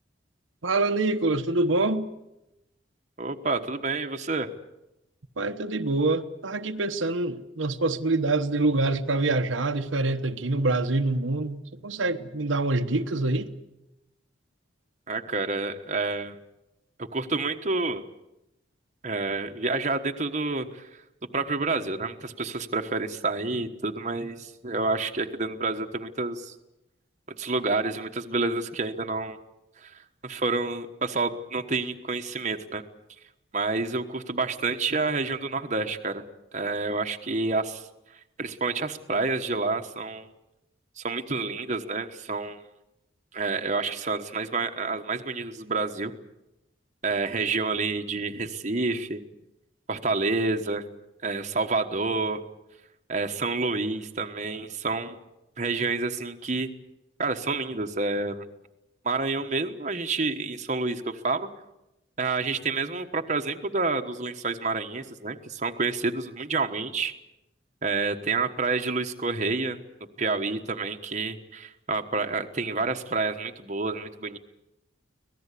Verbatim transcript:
Fala, Nicolas, tudo bom? Opa, tudo bem, e você? Vai, tudo de boa. Tava aqui pensando nas possibilidades de lugares para viajar diferente aqui no Brasil e no mundo. Você consegue me dar umas dicas aí? Ah, cara, é, eu curto muito é, viajar dentro do, do próprio Brasil, né? Muitas pessoas preferem sair e tudo, mas eu acho que aqui dentro do Brasil tem muitas, muitos lugares e muitas belezas que ainda não, não foram, o pessoal não tem conhecimento, né? Mas eu curto bastante a região do Nordeste, cara. É, eu acho que as, principalmente as praias de lá são, são muito lindas, né? São É, eu acho que são as mais, ma- as mais bonitas do Brasil. É, região ali de Recife, Fortaleza, é, Salvador, é, São Luís também. São regiões assim que, cara, são lindas. É, Maranhão mesmo, a gente, em São Luís que eu falo, é, a gente tem mesmo o próprio exemplo da- dos lençóis maranhenses, né? Que são conhecidos mundialmente. É, tem a praia de Luiz Correia, no Piauí também, que é uma praia- tem várias praias muito boas, muito bonitas.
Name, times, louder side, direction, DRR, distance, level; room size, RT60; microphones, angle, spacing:
voice 1, 0.6-2.1 5.4-13.5, right 2 dB, 85° right, 6 dB, 1.2 m, -25 dB
voice 2, 3.2-4.5 15.1-16.4 17.1-18.0 19.0-20.9 21.3-26.5 27.4-29.4 29.8-29.9 30.2-32.8 33.5-36.2 36.5-37.9 38.4-40.3 41.0-42.6 43.3-46.1 47.0-49.2 49.9-50.8 51.2-52.4 53.1-55.2 55.6-56.7 57.2-58.4 59.0-61.5 62.2-67.1 67.8-69.8 70.2-74.4, right 3 dB, 40° right, 5 dB, 1.3 m, -28 dB
25.5 x 18.0 x 8.4 m, 0.92 s
head